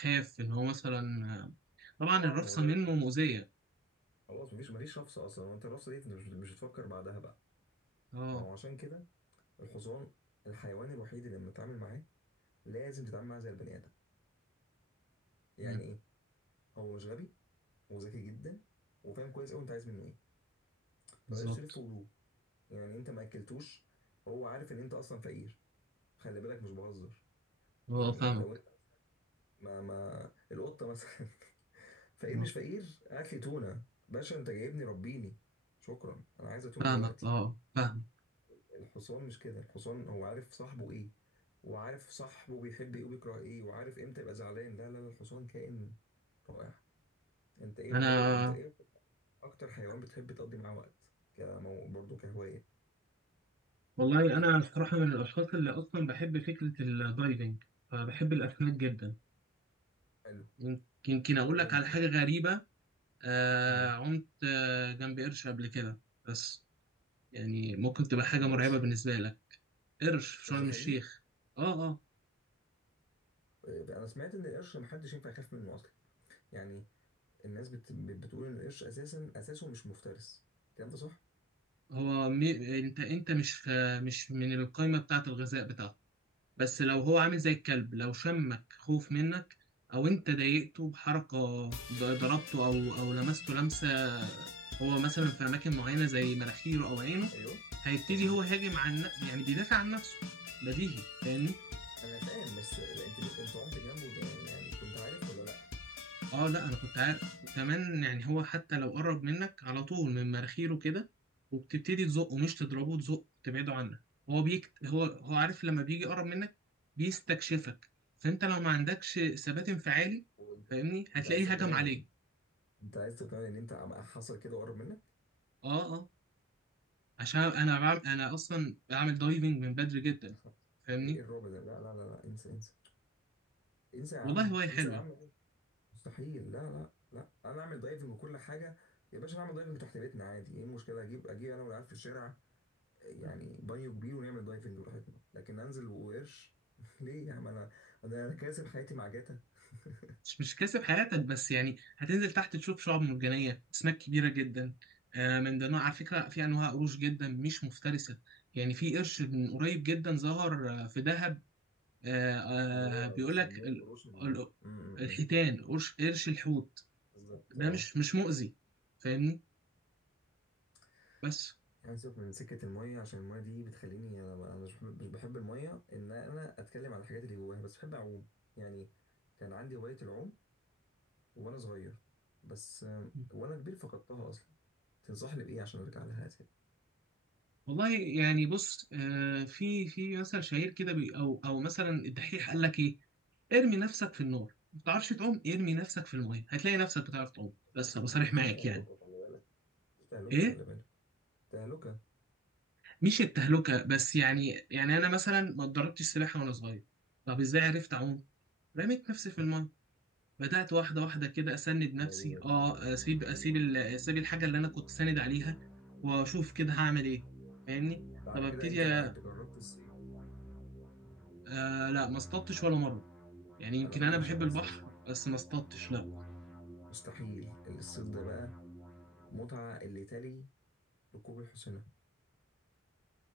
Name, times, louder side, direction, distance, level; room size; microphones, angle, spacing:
voice 1, 0.0-1.5 1.8-3.4 8.1-8.5 15.6-15.8 21.3-21.6 27.9-28.4 32.3-32.5 36.8-38.0 47.9-48.6 54.0-57.6 57.9-59.1 60.6-60.8 61.0-62.6 63.2-65.9 66.3-66.6 67.3-69.3 70.0-71.1 71.6-72.0 81.9-85.9 86.6-89.4 89.9-94.5 94.8-97.3 97.8-100.1 100.6-101.6 106.3-107.2 107.5-111.1 111.5-114.0 114.3-116.5 117.0-117.8 118.2-120.2 120.7-122.0 125.6-126.1 127.2-130.4 130.9-131.2 134.2-135.0 150.3-154.7 155.1-158.2 158.5-161.4 162.0-163.8 164.2-164.5 165.0-166.7 167.5-168.5 169.0-169.4 171.2-171.5 183.1-183.2 187.7-192.9 193.5-194.5 194.9-198.8 200.3-200.5 202.8-206.8 207.3-208.2 208.7-209.7 210.4-215.5 216.0-217.2 217.7-218.0 218.3-219.1 221.5-223.0 223.6-224.8 225.1-226.0, right 3 dB, 45° right, 0.8 m, -33 dB
voice 2, 2.1-2.7 4.3-7.3 8.3-9.0 9.6-10.1 10.4-12.1 12.6-13.9 15.6-16.0 16.7-17.3 17.9-18.6 19.0-20.2 21.3-22.1 22.7-23.8 24.3-25.5 26.2-27.2 28.0-28.6 29.6-35.3 35.8-37.1 38.5-41.1 41.6-46.0 46.5-46.8 47.6-48.7 49.4-50.9 51.3-52.6 60.2-60.5 61.4-61.8 63.7-63.9 68.3-68.9 70.5-71.0 73.6-75.9 76.3-76.8 77.4-80.4 80.8-81.2 97.3-97.6 98.1-98.3 102.0-105.7 120.4-120.6 121.2-122.0 122.8-125.0 131.0-132.7 133.9-135.3 135.9-142.4 143.0-145.0 145.3-146.5 146.8-150.2 162.7-165.2 167.1-167.8 170.9-171.3 171.8-178.2 178.6-178.9 179.4-180.3 181.4-182.0 182.4-184.4 185.0-186.4 198.3-199.4 200.1-200.8 201.5-202.0 212.0-212.5 218.3-219.9 223.8-224.8 226.9-228.5 229.3-230.5 231.1-231.8, left 1 dB, 50° left, 1.9 m, -45 dB
sound 1, 91.7-107.7, left 4 dB, 75° left, 1.2 m, -44 dB
sound 2, 212.4-229.5, equal, ahead, 1.2 m, -51 dB
6.4 x 3.9 x 4.5 m
head